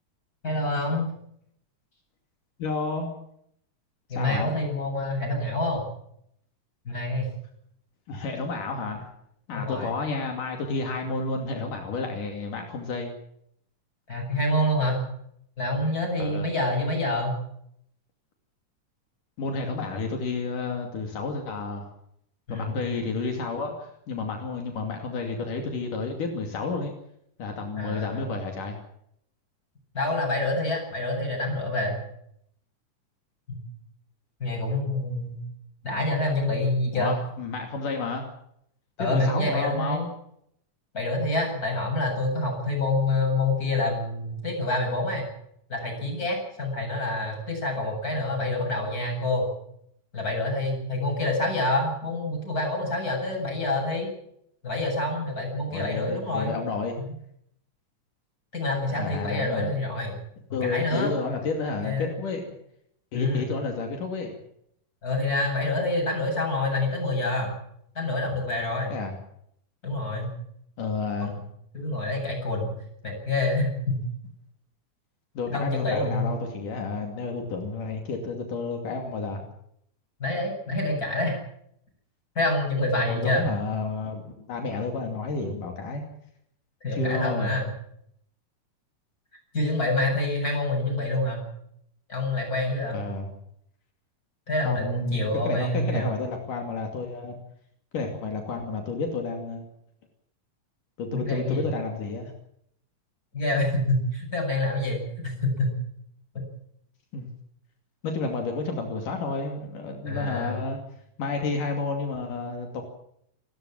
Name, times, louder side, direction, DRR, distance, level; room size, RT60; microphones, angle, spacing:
voice 1, 0.4-1.1 4.1-5.9 6.9-7.3 9.5-9.9 14.1-15.0 15.6-17.3 22.5-22.7 27.8-28.3 29.9-32.0 33.5-33.6 34.4-35.4 35.8-37.1 39.0-40.0 40.9-45.3 45.7-49.5 50.1-54.1 54.6-56.5 57.0-57.1 58.5-60.2 60.5-61.1 61.8-62.1 63.1-63.4 65.0-67.5 68.0-69.0 69.8-70.3 71.2-71.4 71.7-72.8 73.0-74.0 75.5-76.3 80.2-81.4 82.4-83.5 86.8-87.7 89.5-91.4 92.1-93.0 94.5-96.2 101.1-101.7 103.3-105.7 106.4-106.5 110.0-110.6, left 2 dB, 25° left, 2 dB, 8.6 m, -27 dB
voice 2, 2.6-3.1 4.2-4.6 8.1-9.1 9.5-13.1 16.2-16.4 19.4-21.9 22.5-26.9 27.4-28.8 36.9-38.2 39.0-40.1 55.7-57.0 58.9-59.7 60.5-62.5 63.1-64.4 68.9-69.1 70.8-71.4 75.4-79.4 83.1-86.0 86.9-87.5 92.9-93.3 94.6-97.4 97.9-99.7 101.0-102.3 107.1-107.3 108.0-110.8 111.2-112.8, left 4 dB, 75° left, 3 dB, 4.2 m, -31 dB
28.5 x 13.5 x 7.5 m, 0.72 s
omnidirectional pair, 3.7 m